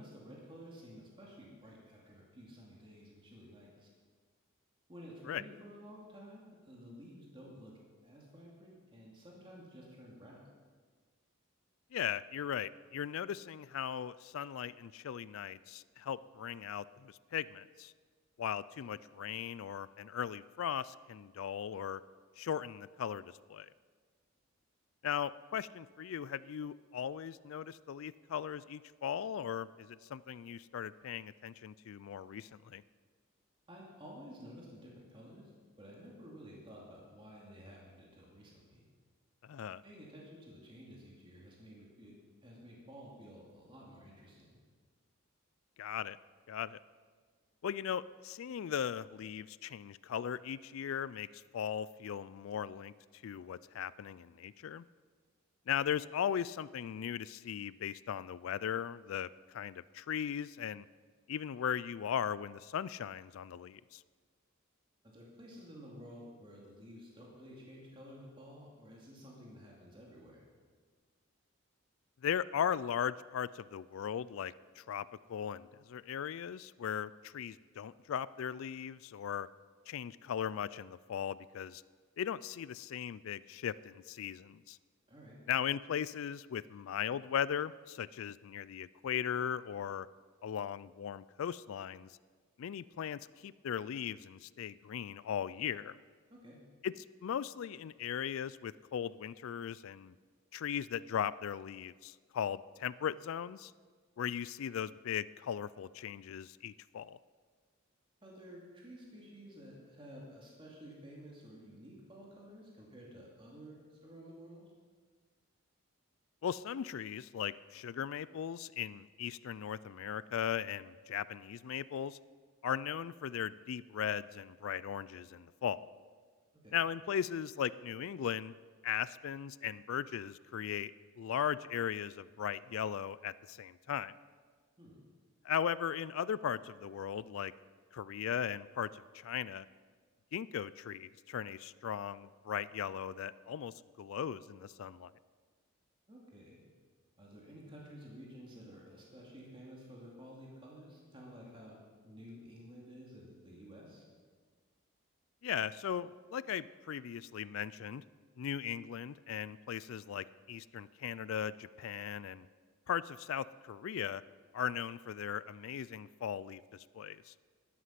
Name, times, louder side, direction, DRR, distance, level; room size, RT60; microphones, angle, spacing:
voice 1, 0.0-3.9 4.9-7.7 8.0-10.4 33.7-35.5 35.8-38.8 39.8-42.1 42.4-44.6 65.0-70.4 85.1-85.4 96.3-96.6 108.2-114.6 126.6-126.8 134.8-135.0 146.1-146.6 147.2-154.1, equal, 25° right, -3 dB, 2.4 m, -52 dB
voice 2, 11.9-17.9 18.4-22.0 22.4-23.7 25.0-32.8 39.4-39.8 45.8-46.2 46.5-46.8 47.6-52.9 53.2-54.8 55.7-60.8 61.3-64.0 72.2-79.5 79.9-81.8 82.2-84.8 85.5-90.1 90.4-92.1 92.6-96.0 96.8-96.9 97.2-100.1 100.5-103.7 104.2-107.2 116.4-122.2 122.6-125.9 126.7-128.5 128.8-130.9 131.2-134.1 135.4-137.5 137.9-139.7 140.3-145.1 155.4-158.0 158.4-162.5 162.9-164.2 164.5-167.3, left 9 dB, 75° left, 19 dB, 0.3 m, -38 dB
13.0 x 11.5 x 5.9 m, 1.6 s
head